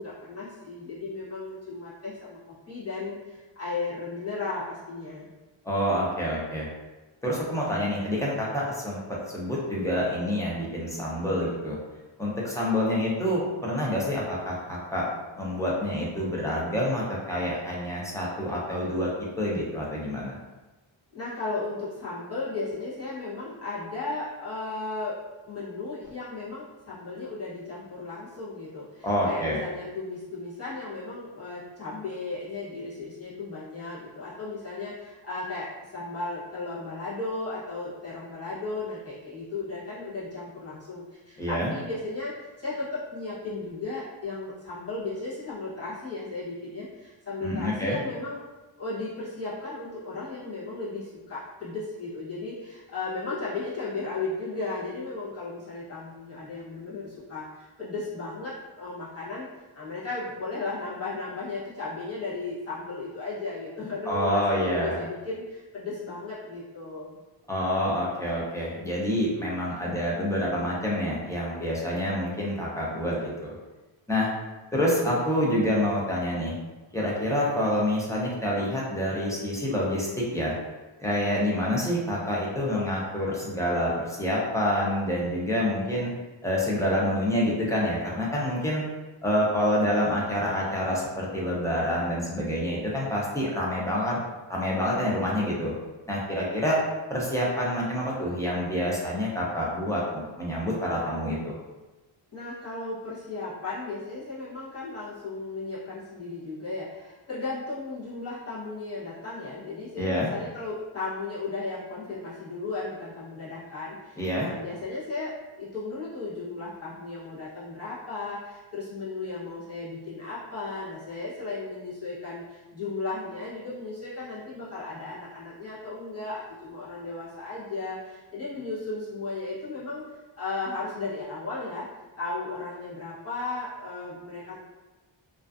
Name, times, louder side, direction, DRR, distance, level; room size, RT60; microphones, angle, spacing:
voice 1, 0.0-2.4 2.7-5.3 21.1-48.4 48.8-67.2 102.3-130.0 130.4-134.6, left 3 dB, 30° left, -10 dB, 0.8 m, -35 dB
voice 2, 5.7-6.7 7.2-11.8 12.2-15.1 15.4-19.1 19.4-20.4 29.0-29.6 41.4-41.7 47.4-48.0 64.1-65.0 67.5-73.5 74.1-74.3 74.7-76.5 76.9-80.5 81.0-86.1 86.4-88.8 89.2-94.2 94.5-95.7 96.1-96.8 97.1-101.5 110.0-110.3 114.2-114.5, equal, 5° left, -5 dB, 0.4 m, -27 dB
2.4 x 2.3 x 2.3 m, 1.1 s
wide cardioid pair, 175°, 49 cm